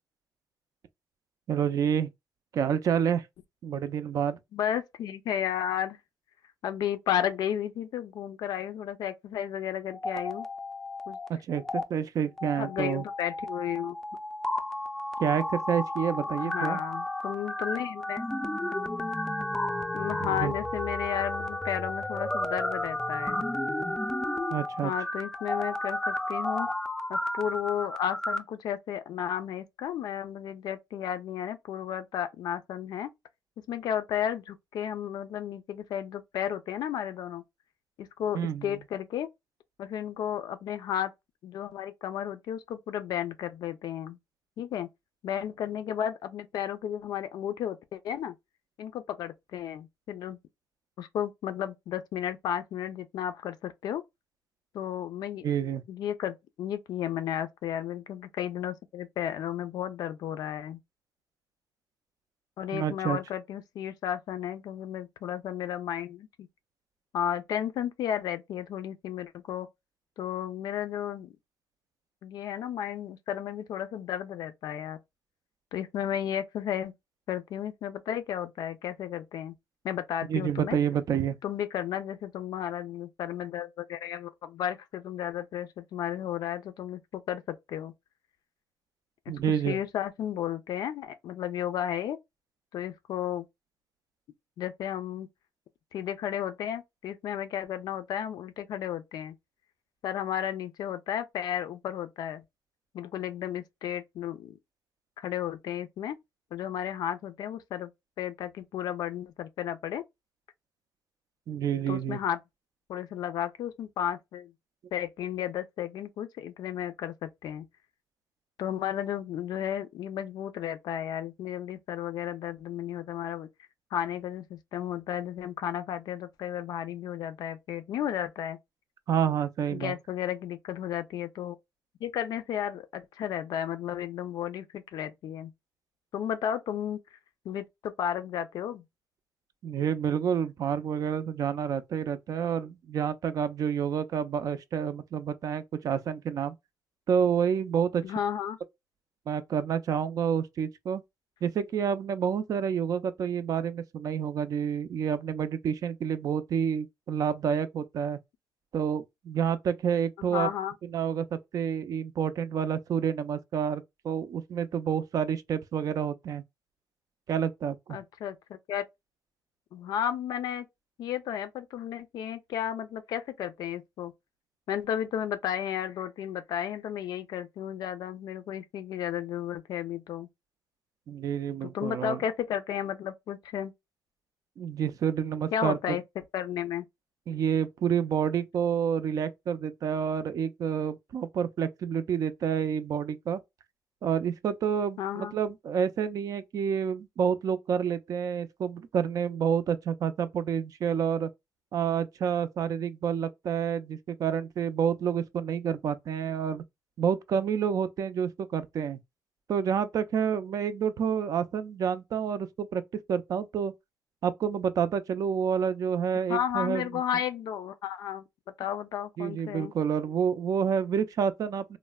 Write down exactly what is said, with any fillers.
Hello जी। क्या हाल चाल है? बड़े दिन बाद। बस ठीक है यार। अभी पार्क गई हुई थी तो घूम कर आई हूँ, थोड़ा सा एक्सरसाइज वगैरह करके आई हूँ। कुछ अच्छा, एक्सरसाइज करके आए थक तो? गई हूँ तो बैठी हुई हूँ। क्या एक्सरसाइज की है, बताइए थोड़ा। हाँ, तुम तुमने मैं, हाँ, जी। जैसे मेरे यार मतलब पैरों में थोड़ा सा दर्द रहता है। अच्छा हाँ, अच्छा। तो इसमें मैं कर सकती हूँ अ, पूर्व आसन, कुछ ऐसे नाम है इसका, मैं मुझे एग्जैक्ट याद नहीं आ रहा है। पूर्वातानासन है। इसमें क्या होता है यार, झुक के हम मतलब नीचे की साइड जो पैर होते हैं ना हमारे दोनों, इसको हम्म स्ट्रेट हम्म। करके और फिर इनको अपने हाथ, जो हमारी कमर होती है उसको पूरा बेंड कर लेते हैं। ठीक है। बेंड करने के बाद अपने पैरों के जो हमारे अंगूठे होते हैं ना, इनको पकड़ते हैं। फिर उसको मतलब दस मिनट, पाँच मिनट जितना आप कर सकते हो। तो मैं ये जी जी। ये कर ये की है मैंने आज तो यार, मेरे क्योंकि कई दिनों से मेरे पैरों में बहुत दर्द हो रहा है। और एक मैं अच्छा और अच्छा। करती हूँ, शीर्ष आसन है, क्योंकि मैं थोड़ा सा मेरा माइंड ठीक, हाँ, टेंशन सी यार रहती है थोड़ी सी मेरे को। तो मेरा जो ये है ना, माइंड, सर में भी थोड़ा सा दर्द रहता है यार। तो इसमें मैं ये एक्सरसाइज करती हूँ। इसमें पता है क्या होता है, कैसे करते हैं? मैं जी बताती हूँ जी, तुम्हें। बताइए बताइए। तुम भी करना, जैसे तुम्हारा सर में दर्द वगैरह या वर्क से तुम ज्यादा प्रेशर तुम्हारे हो रहा है तो तुम इसको कर सकते हो। इसको जी जी। शीर्षासन बोलते हैं, मतलब योगा है ये। तो इसको, जैसे हम सीधे खड़े होते हैं तो इसमें हमें क्या करना होता है, हम उल्टे खड़े होते हैं। सर हमारा नीचे होता है, पैर ऊपर होता है। बिल्कुल एकदम स्ट्रेट खड़े होते हैं इसमें। और जो हमारे हाथ होते हैं वो सर पे, ताकि पूरा बर्डन सर पे ना पड़े। जी तो जी उसमें जी। हाथ थोड़े से लगा के उसमें पाँच सेकंड या दस सेकंड, कुछ इतने में कर सकते हैं। तो हमारा जो जो है ये मजबूत रहता है यार, इतनी जल्दी सर वगैरह दर्द में नहीं होता हमारा। खाने का जो सिस्टम होता है, जैसे हम खाना खाते हैं तो कई बार भारी भी हो जाता है, पेट नहीं हो जाता है, हाँ हाँ, सही बात। गैस वगैरह की दिक्कत हो जाती है। तो ये करने से यार अच्छा रहता है, मतलब एकदम बॉडी फिट रहती है। तुम बताओ, तुम भी तो पार्क जाते हो। जी बिल्कुल, पार्क वगैरह तो जाना रहता ही रहता है। और जहाँ तक आप जो योगा का ब- स्टे- मतलब बताएं कुछ आसन के नाम, तो वही बहुत अच्छा। हाँ हाँ। मैं करना चाहूंगा उस चीज को। जैसे कि आपने बहुत सारा योगा का तो ये बारे में सुना ही होगा जी। ये अपने मेडिटेशन के लिए बहुत ही लाभदायक होता है। तो जहाँ तक है, एक तो हाँ आप हाँ। सुना होगा सबसे इम्पोर्टेंट वाला सूर्य नमस्कार, तो उसमें तो बहुत सारे स्टेप्स वगैरह होते हैं। क्या लगता है आपको? अच्छा अच्छा, क्या? हाँ, मैंने किए तो हैं, पर तुमने किए हैं क्या, मतलब कैसे करते हैं इसको? मैंने तो अभी तुम्हें बताए हैं यार, दो तीन बताए हैं, तो मैं यही करती हूँ ज्यादा, मेरे को इसी की ज्यादा जरूरत है अभी तो। जी जी तो तुम बिल्कुल। बताओ और कैसे करते हैं, मतलब कुछ जी, सूर्य क्या नमस्कार होता है तो इससे करने में? ये पूरी बॉडी को रिलैक्स कर देता है और एक प्रॉपर फ्लेक्सिबिलिटी देता है ये बॉडी का। और इसका तो हाँ हाँ। मतलब ऐसा नहीं है कि बहुत लोग कर लेते हैं इसको। करने में बहुत अच्छा खासा पोटेंशियल और आ, अच्छा शारीरिक बल लगता है, जिसके कारण से बहुत लोग इसको नहीं कर पाते हैं और बहुत कम ही लोग होते हैं जो इसको करते हैं। तो जहाँ तक है, मैं एक दो ठो आसन जानता हूँ और उसको प्रैक्टिस करता हूँ, तो आपको मैं बताता चलूँ। वो वाला जो है, एक हाँ तो हाँ, है। मेरे को हाँ एक दो, हाँ हाँ, बताओ बताओ जी कौन जी से हैं। बिल्कुल। और वो वो है वृक्ष आसन। आपने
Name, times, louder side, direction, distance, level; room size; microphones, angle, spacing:
voice 1, 1.5-2.1 2.5-3.3 3.6-4.4 11.3-13.0 15.2-16.8 20.2-20.5 24.5-24.9 38.3-38.7 55.4-55.8 62.7-63.2 80.3-81.4 89.3-89.8 111.5-112.2 129.1-129.9 139.6-146.5 147.1-148.0 149.3-151.0 151.4-158.2 158.7-160.5 160.9-166.4 167.3-168.0 181.1-182.2 184.6-186.0 187.3-193.4 194.0-201.3 201.7-206.6 207.0-209.0 209.5-212.8 213.1-213.7 214.2-216.9 219.2-221.8, right 8 dB, 60° right, 0.4 m, -29 dB
voice 2, 4.5-6.0 6.6-10.5 11.1-11.2 12.6-14.0 16.4-18.2 19.9-23.5 24.8-26.7 27.1-33.1 33.7-37.4 38.0-39.3 39.8-41.1 41.4-44.2 44.6-44.9 45.2-48.3 48.8-50.4 51.0-54.0 54.7-55.5 55.9-60.8 62.6-66.5 67.1-69.7 70.2-71.3 72.2-75.0 75.7-76.9 77.3-79.5 79.8-80.8 81.4-87.9 89.5-92.2 92.7-93.5 94.6-95.3 95.9-99.3 100.0-102.4 102.9-104.6 105.2-106.2 106.5-107.9 108.2-110.0 111.9-112.4 112.9-114.5 114.9-117.7 118.6-123.5 123.9-128.6 129.7-131.6 132.0-135.5 136.1-137.0 137.4-138.8 148.0-148.6 160.2-160.7 167.9-168.9 169.7-170.7 171.0-174.1 174.7-180.3 181.6-183.7 185.5-186.0 186.3-186.9 195.0-195.4 216.3-218.3 218.6-219.7, left 10 dB, 85° left, 0.4 m, -33 dB
sound 1, 9.9-11.3 11.5-11.8 12.4-28.4, left 1 dB, 5° left, 0.4 m, -32 dB
3.1 x 2.0 x 2.2 m
cardioid pair, 105°, 7 cm